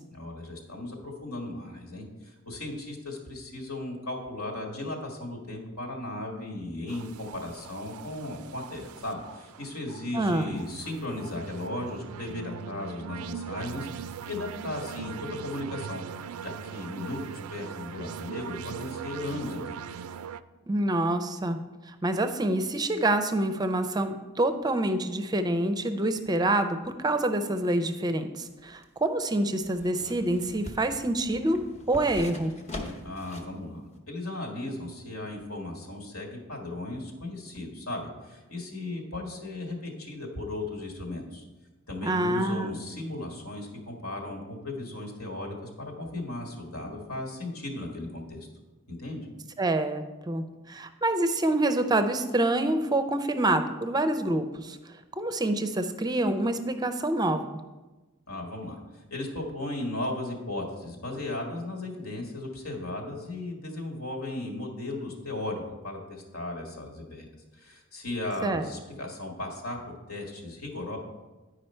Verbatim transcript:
Olha, já estamos aprofundando mais, hein? Os cientistas precisam calcular a dilatação do tempo para a nave em comparação com, com a Terra, sabe? Isso Ah, exige sincronizar relógios, prever atrasos nas mensagens e adaptar, assim, toda a comunicação, já que minutos perto do buraco negro podem ser anos aqui. nossa. Mas assim, e se chegasse uma informação totalmente diferente do esperado por causa dessas leis diferentes? Como os cientistas decidem se faz sentido ou é erro? Ah, vamos lá. Eles analisam se a informação segue padrões conhecidos, sabe? E se pode ser repetida por outros instrumentos. Também usam Ah, simulações que comparam com previsões teóricas para confirmar se o dado faz sentido naquele contexto. Entende? certo. Mas e se um resultado estranho for confirmado por vários grupos? Como os cientistas criam uma explicação nova? Ah, vamos lá. Eles propõem novas hipóteses baseadas nas evidências observadas e desenvolvem modelos teóricos para testar essas ideias. Se a Certo. explicação passar por testes rigorosos,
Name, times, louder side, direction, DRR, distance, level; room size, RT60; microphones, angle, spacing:
voice 1, 0.1-16.0 16.4-19.8 33.0-41.4 41.9-48.5 48.9-49.3 58.3-67.2 67.5-71.0, left 2 dB, 80° left, 1 dB, 1.7 m, -36 dB
sound 1, 6.9-20.4, right 7 dB, 80° right, 0.3 m, -41 dB
voice 2, 10.1-10.5 20.7-21.6 22.0-31.6 31.9-32.5 42.0-42.8 49.6-54.8 55.2-57.5 68.4-68.7, right 1 dB, 20° right, 9 dB, 0.5 m, -26 dB
sound 2, 28.5-33.6 33.9-34.0, left 1 dB, 30° left, 0.9 m, -42 dB
10.0 x 5.0 x 4.3 m, 1.1 s
head